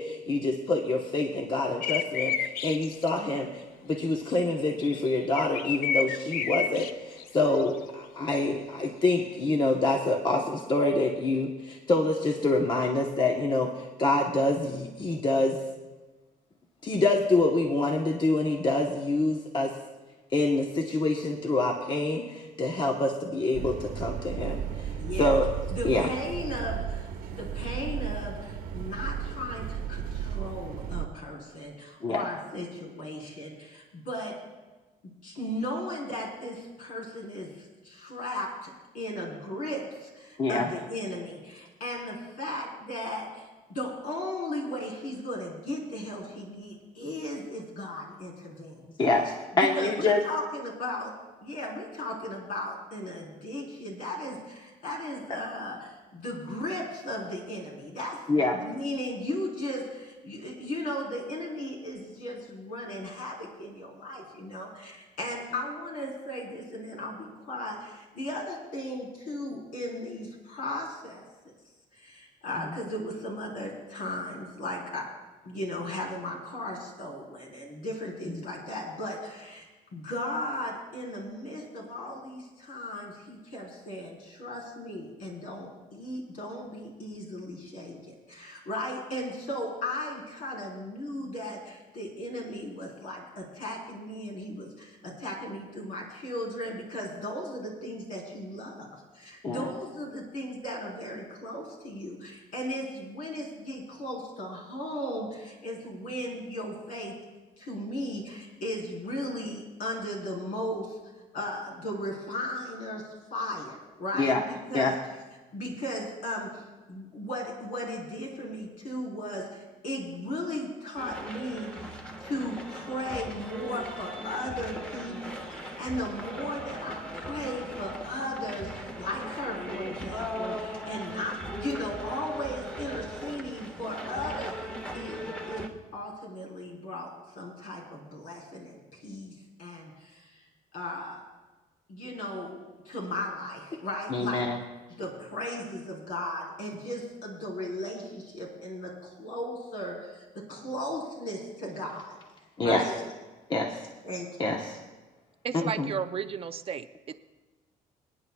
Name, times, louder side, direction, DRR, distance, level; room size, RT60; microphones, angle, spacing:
voice 1, 0.0-15.6 16.8-19.7 20.3-24.9 25.2-25.5 25.8-26.1 32.0-32.2 40.4-40.7 49.0-50.2 58.3-58.6 72.6-72.7 78.3-78.4 99.4-99.6 114.2-114.4 114.7-114.9 144.1-144.6 152.6-152.8 153.5-153.9 154.4-154.8 155.5-155.9, left 2 dB, 30° left, 1 dB, 1.0 m, -26 dB
sound 1, 1.8-3.1 4.3-4.4 4.8-6.9 7.2-7.8, left 8 dB, 85° left, 0.5 m, -30 dB
sound 2, 23.5-31.1, right 8 dB, 80° right, 1.1 m, -34 dB
voice 2, 25.0-25.4 25.7-34.4 35.2-48.9 49.5-51.1 51.4-71.2 71.9-75.1 75.5-98.9 99.1-107.1 107.6-111.0 111.3-115.0 115.5-116.6 116.9-134.7 134.9-135.2 135.5-135.7 135.9-139.3 139.6-140.4 140.7-141.2 141.9-142.6 142.8-144.4 144.9-152.2 152.6-152.9 154.0-154.3, left 1 dB, 65° left, -2 dB, 4.1 m, -36 dB
sound 3, 121.0-135.7, equal, 10° left, 1.4 m, -39 dB
voice 3, 155.4-157.1, right 7 dB, 40° right, 10 dB, 0.5 m, -33 dB
27.5 x 9.6 x 2.3 m, 1.2 s
cardioid pair, 115°, 15 cm